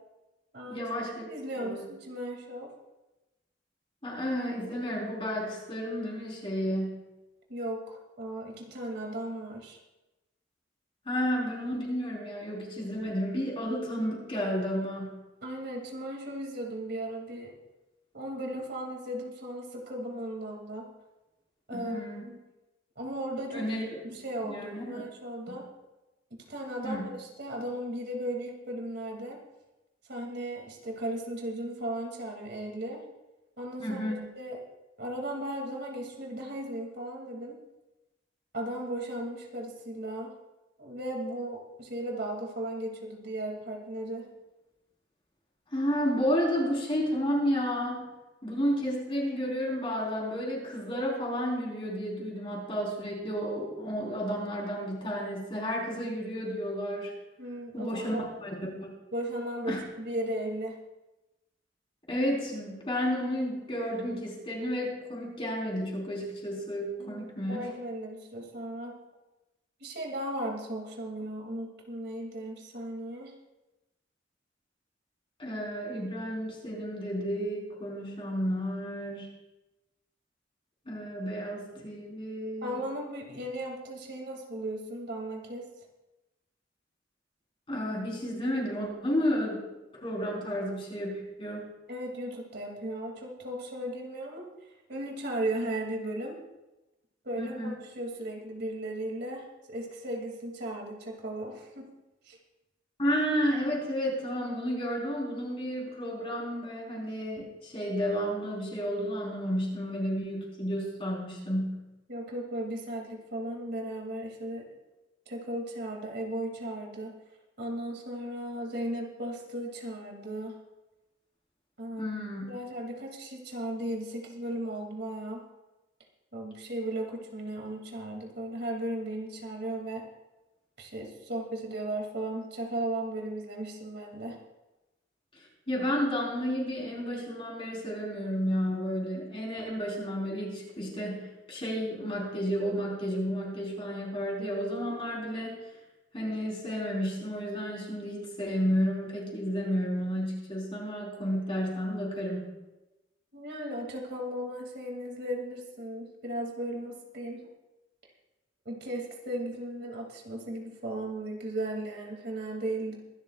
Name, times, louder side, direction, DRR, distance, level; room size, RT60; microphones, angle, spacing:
voice 1, 0.7-1.2 1.6-1.8 4.0-7.0 11.1-15.2 21.7-22.2 23.5-24.0 24.4-25.0 25.5-25.6 26.8-27.1 33.8-34.2 45.7-48.0 48.4-57.1 57.7-58.2 58.4-58.9 59.7-59.8 62.1-67.6 75.4-79.3 80.9-82.7 87.7-89.6 90.0-91.7 97.4-97.7 103.0-111.9 122.0-122.4 135.7-145.6 146.1-152.5, equal, 30° left, -3 dB, 4.3 m, -32 dB
voice 2, 1.2-2.7 7.5-9.8 15.4-17.5 18.1-20.9 21.7-22.4 23.0-23.6 24.0-25.7 26.5-29.4 30.1-33.0 33.6-34.6 35.0-37.6 38.5-40.3 40.8-44.2 57.4-58.2 59.1-60.8 67.0-69.0 69.8-73.3 82.6-85.7 91.9-94.5 94.9-96.4 97.2-101.9 102.2-102.4 112.1-114.6 115.3-117.1 117.6-120.6 121.8-122.1 122.4-125.4 126.3-130.0 130.8-134.4 153.3-157.4 158.6-162.9, right 1 dB, 60° right, 0 dB, 2.6 m, -36 dB
23.5 x 12.5 x 2.5 m, 1.0 s
head